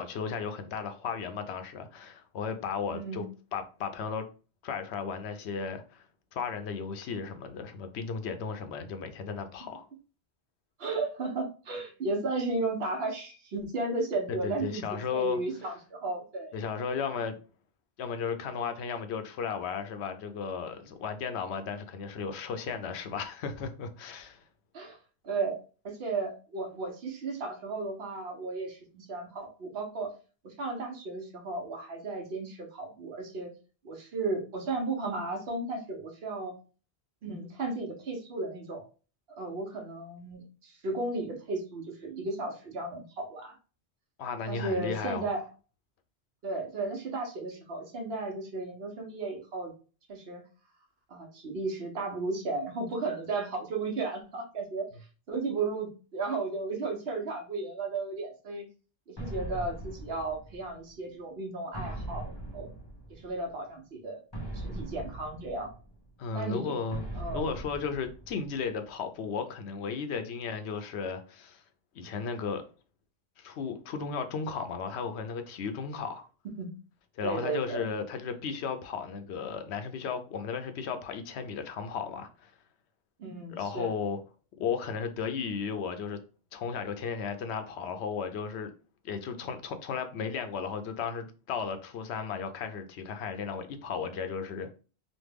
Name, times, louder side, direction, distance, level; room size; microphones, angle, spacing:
voice 1, 0.0-3.2 3.5-4.3 4.6-6.0 6.3-9.9 14.3-15.4 16.5-17.4 18.0-24.4 44.2-45.4 66.2-67.0 67.3-71.6 71.9-72.6 73.4-76.3 77.2-82.5 83.5-84.2 84.6-86.2 86.5-88.7 89.0-94.7, left 6 dB, 75° left, 0.8 m, -35 dB
voice 2, 2.9-3.3 10.8-14.8 15.1-16.5 24.7-25.0 25.2-25.6 25.8-30.1 30.4-33.5 33.8-36.5 37.2-38.8 39.3-43.5 44.5-45.4 46.4-49.7 50.1-50.4 51.1-54.9 55.3-58.7 59.2-62.7 63.1-64.2 64.5-65.7 66.3-66.7 67.2-67.4 76.6-76.7 77.2-77.9 83.2-83.9, right 3 dB, 65° right, 1.1 m, -34 dB
sound 1, 59.2-60.9 61.7-63.5 64.3-66.1 66.9-68.7, right 1 dB, 25° left, 0.8 m, -40 dB
3.1 x 2.2 x 3.3 m
omnidirectional pair, 1.1 m